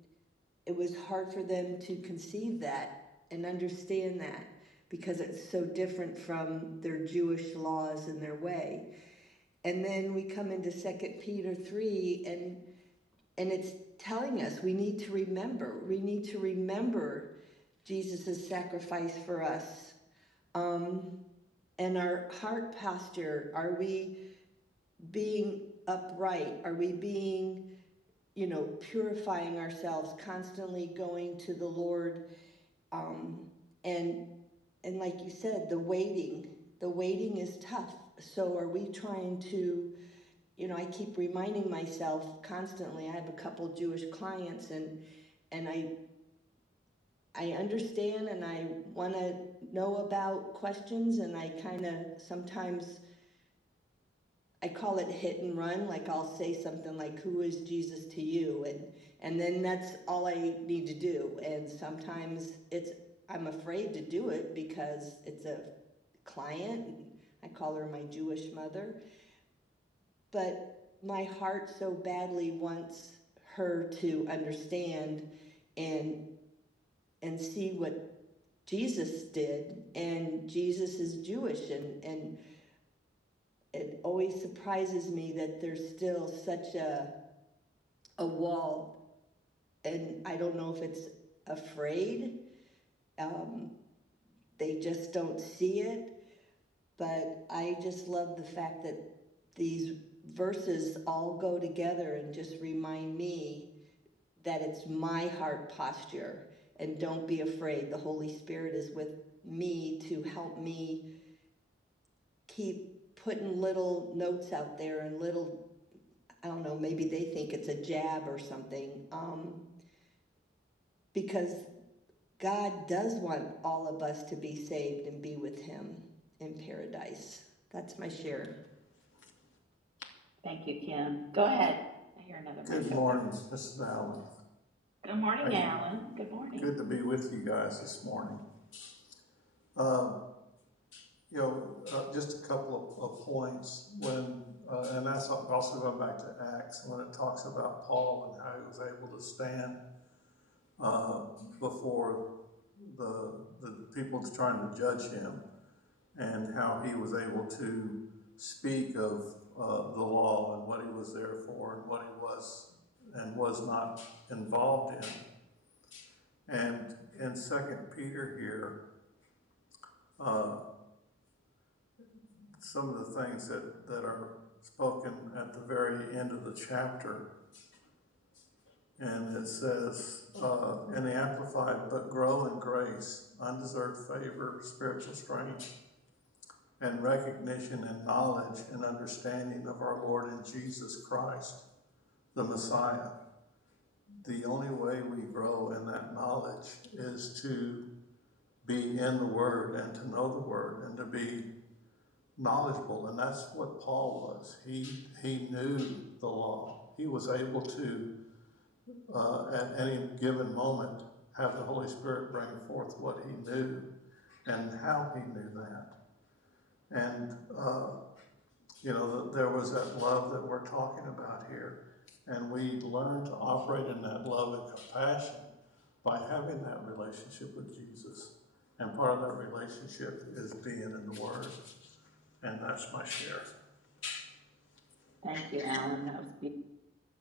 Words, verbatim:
it was hard for them to conceive that and understand that, because it's so different from their Jewish laws and their way. And then we come into Second Peter three, and and it's telling us we need to remember. We need to remember Jesus' sacrifice for us. Um, and our heart posture, are we being upright? Are we being, you know, purifying ourselves, constantly going to the Lord? Um, and, and like you said, the waiting, the waiting is tough. So are we trying to, you know, I keep reminding myself constantly, I have a couple Jewish clients, and and I I understand and I want to know about questions, and I kind of sometimes, I call it hit and run, like I'll say something like, who is Jesus to you? And and then that's all I need to do. And sometimes it's, I'm afraid to do it because it's a client, I call her my Jewish mother, but my heart so badly wants her to understand and and see what Jesus did. And Jesus is Jewish, and, and it always surprises me that there's still such a a wall, and I don't know if it's afraid, um, they just don't see it. But I just love the fact that these verses all go together and just remind me that it's my heart posture, and don't be afraid. The Holy Spirit is with me to help me keep putting little notes out there and little, I don't know, maybe they think it's a jab or something, um, because God does want all of us to be saved and be with him in paradise. That's my share. Thank you, Kim. Go ahead. I hear another Good question. morning, Missus Allen. Good morning, hey, Alan. Good morning. Good to be with you guys this morning. Uh, you know, uh, just a couple of, of points when, uh, and that's also going back to Acts, when it talks about Paul and how he was able to stand uh, before the the people trying to judge him, and how he was able to speak of uh, the law and what he was there for and what he was and was not involved in. And in Second Peter here, uh, some of the things that, that are spoken at the very end of the chapter, and it says, uh, in the Amplified, but grow in grace, undeserved favor, spiritual strength, and recognition and knowledge and understanding of our Lord and Jesus Christ, the Messiah. The only way we grow in that knowledge is to be in the Word and to know the Word and to be knowledgeable. And that's what Paul was. He he knew the law. He was able to, uh, at any given moment, have the Holy Spirit bring forth what he knew and how he knew that. And, uh, you know, there was that love that we're talking about here. And we learn to operate in that love and compassion by having that relationship with Jesus. And part of that relationship is being in the Word. And that's my share. Thank you, Alan. That was beautiful.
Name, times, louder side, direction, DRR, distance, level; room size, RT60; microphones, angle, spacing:
voice 1, 0.7-2.9 3.3-9.3 9.6-12.6 13.4-13.7 14.0-17.2 17.9-19.9 20.5-21.1 21.8-24.1 25.0-25.6 25.9-27.6 28.4-32.4 32.9-33.4 33.8-34.2 34.8-36.5 36.8-39.9 40.6-45.2 45.5-45.9 47.3-53.0 54.6-58.9 59.2-62.9 63.3-65.7 66.3-67.1 67.4-68.9 70.3-70.6 71.0-73.2 73.4-75.2 75.8-76.2 77.2-78.0 78.7-82.6 83.7-87.1 88.2-88.8 89.8-91.1 91.5-92.4 93.2-93.7 94.6-96.0 97.0-99.0 99.6-100.0 100.2-103.6 104.4-106.4 106.8-109.1 109.4-111.0 112.5-112.8 113.2-115.6 116.4-119.6 121.1-121.6 122.4-126.0 126.4-127.4 127.7-128.6, right 1 dB, ahead, -1 dB, 2.0 m, -36 dB
voice 2, 130.4-131.8 132.2-133.2 135.0-136.7 235.2-236.5, right 2 dB, 30° right, 2 dB, 2.1 m, -34 dB
voice 3, 132.6-134.2 135.4-135.7 136.6-138.4 138.7-139.0 139.8-140.1 140.9-141.0 141.3-149.8 150.8-152.2 152.8-155.4 156.1-157.9 158.4-159.2 159.5-162.6 163.0-165.2 165.9-166.1 166.5-166.8 167.1-168.7 170.2-170.6 172.0-174.3 174.8-177.2 177.5-177.6 179.0-185.8 186.8-191.5 192.4-193.1 194.1-197.8 198.6-201.4 202.4-208.1 208.9-210.9 211.3-213.8 214.3-215.8 216.9-218.0 218.7-221.7 222.3-225.5 226.0-228.3 228.8-231.9 232.4-233.5 234.0-234.3 235.3-235.8, left 2 dB, 90° left, 1 dB, 2.9 m, -35 dB
23.0 x 7.7 x 7.5 m, 0.92 s
head